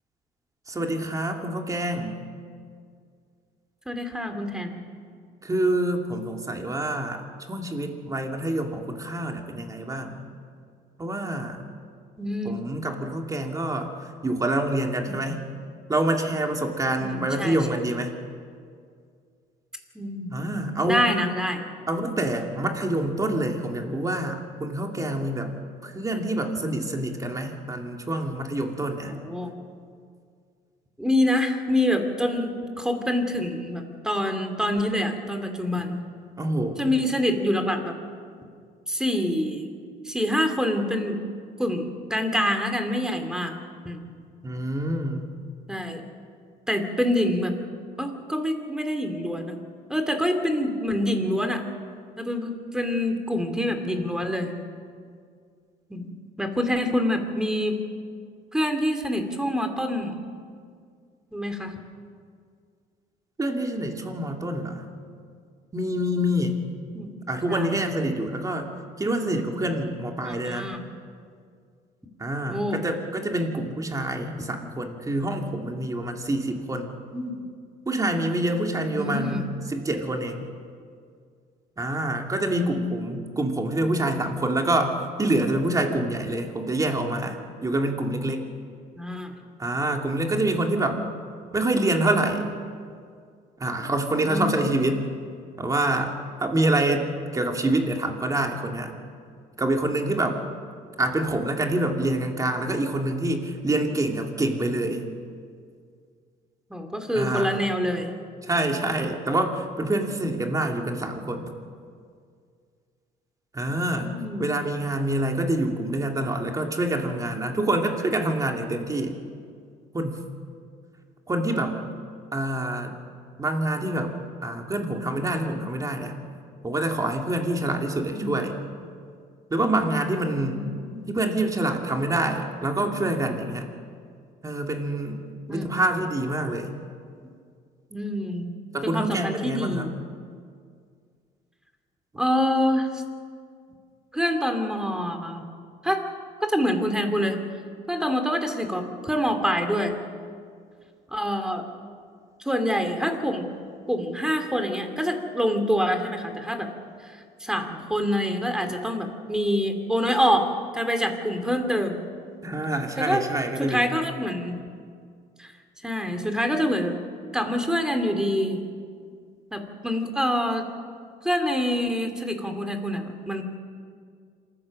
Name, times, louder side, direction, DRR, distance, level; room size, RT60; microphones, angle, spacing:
voice 1, 0.7-2.2 5.4-7.2 7.5-10.2 11.0-11.6 12.4-13.9 14.2-15.4 15.9-18.1 20.3-21.1 21.9-25.5 25.8-29.1 36.4-36.9 44.4-45.3 63.4-64.9 65.7-66.6 67.3-68.7 69.0-70.7 72.2-76.9 77.9-80.4 81.8-88.5 89.6-91.0 91.5-92.6 93.6-95.1 95.6-96.1 96.4-98.9 99.6-100.4 101.0-105.1 107.1-107.6 108.4-111.5 113.5-114.1 114.4-119.2 119.9-120.2 121.3-121.8 122.3-123.0 123.4-124.2 124.4-126.2 126.6-128.5 129.5-130.6 131.1-133.7 134.4-136.7 138.7-139.9 162.4-163.9, right 1 dB, 20° right, 3 dB, 2.6 m, -26 dB
voice 2, 3.9-4.8 12.2-12.7 17.0-17.6 19.9-20.3 20.8-21.6 29.1-29.5 31.0-36.0 36.8-37.9 38.9-39.7 40.0-41.2 41.6-43.6 43.8-44.1 45.7-46.0 46.7-47.5 48.0-49.6 49.9-51.6 52.2-54.5 55.9-57.8 58.5-60.2 61.3-61.7 66.9-67.2 67.5-67.7 70.2-70.9 72.5-72.8 77.1-77.4 78.9-79.5 82.5-82.9 89.0-89.3 94.2-94.7 106.7-108.1 113.7-114.5 128.1-128.4 130.2-131.1 135.5-135.8 137.9-138.5 138.8-139.9 142.2-143.0 144.1-145.4 145.8-146.0 146.4-147.4 147.9-149.9 151.1-151.6 152.4-153.5 153.9-156.7 157.1-160.5 160.7-162.0 163.0-163.2 163.6-164.6 165.4-165.5 165.8-167.0 167.3-168.6 169.5-170.7 171.2-173.4, equal, 5° right, 5 dB, 2.7 m, -26 dB
27.0 x 15.0 x 6.6 m, 2.1 s
cardioid pair, 110°, 17 cm